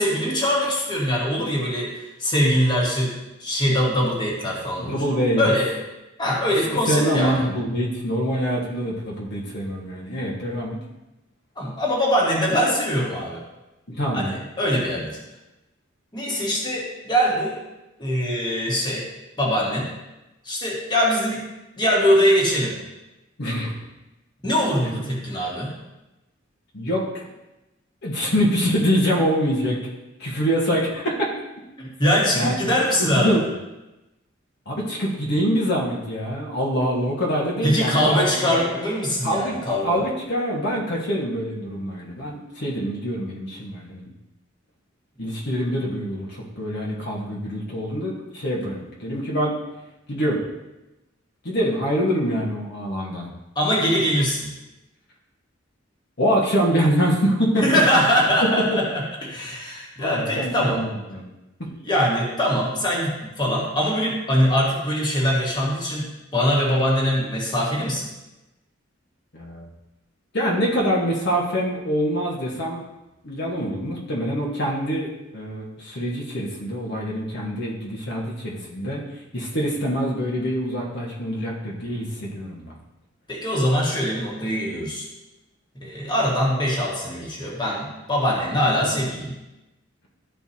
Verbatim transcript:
sevgilimi çağırmak istiyorum yani. Olur ya böyle sevgililer şey double date'ler falan. Double date. Öyle. Ha, öyle bir konsept yani. Double date. Normal hayatımda da double date sevmem yani. Evet, devam et. Ama, ama babaanneni de ben seviyorum abi. Tamam. Hani öyle bir yer. Neyse işte geldi ee, şey babaanne. İşte gel biz diğer bir odaya geçelim. Ne olur burada tepkin abi? Yok. Şimdi bir şey diyeceğim, olmayacak. Küfür yasak. Ya çıkıp gider misin abi? Abi çıkıp gideyim bir zahmet ya. Allah Allah, o kadar da değil. Peki yani. Kavga çıkarır mısın? Kavga, yani? kavga. kavga çıkarmam. Ben kaçarım böyle durumlarda. Ben şey dedim, gidiyorum, benim işim var. İlişkilerimde de böyle olur. Çok böyle hani kavga gürültü olduğunda şey yaparım. Derim ki ben gidiyorum. Giderim, ayrılırım yani o alandan. Ama geri gelirsin. O akşam gelmem. Ya peki tamam. Yani tamam sen falan. Ama böyle hani artık böyle şeyler yaşandığı için bana ve babaannene mesafeli misin? Yani ne kadar mesafem olmaz desem yalan olur. Muhtemelen o kendi e, süreci içerisinde, olayların kendi gidişatı içerisinde ister istemez böyle bir uzaklaşma olacaktır diye hissediyorum ben. Peki o zaman şöyle bir noktaya geliyoruz. E, aradan beş altı sene geçiyor. Ben babaannenle hala sevgiliyim.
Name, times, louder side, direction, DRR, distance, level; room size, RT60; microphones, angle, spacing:
voice 1, 0.0-5.0 5.4-5.7 6.2-7.4 11.6-13.4 14.1-15.2 16.1-17.6 18.0-19.1 19.4-19.9 20.4-21.5 21.8-22.8 24.4-25.7 31.8-33.5 37.6-40.0 53.5-54.5 57.6-58.8 59.2-60.8 61.8-66.1 66.3-68.0 83.3-85.0 85.7-89.3, equal, 20° left, -4 dB, 1.6 m, -22 dB
voice 2, 4.8-5.5 6.9-10.8 13.9-14.3 23.4-23.7 24.8-25.0 26.7-27.2 28.0-29.8 30.2-31.2 32.3-32.5 33.0-33.4 34.6-38.7 39.2-39.6 39.8-44.1 45.2-49.5 50.1-50.4 51.4-53.3 56.2-57.6 60.0-61.3 69.3-69.7 70.3-72.8 73.2-79.0 79.3-82.8 88.5-88.7, equal, 60° left, -4 dB, 1.4 m, -25 dB
12.5 x 4.5 x 2.8 m, 1.0 s
head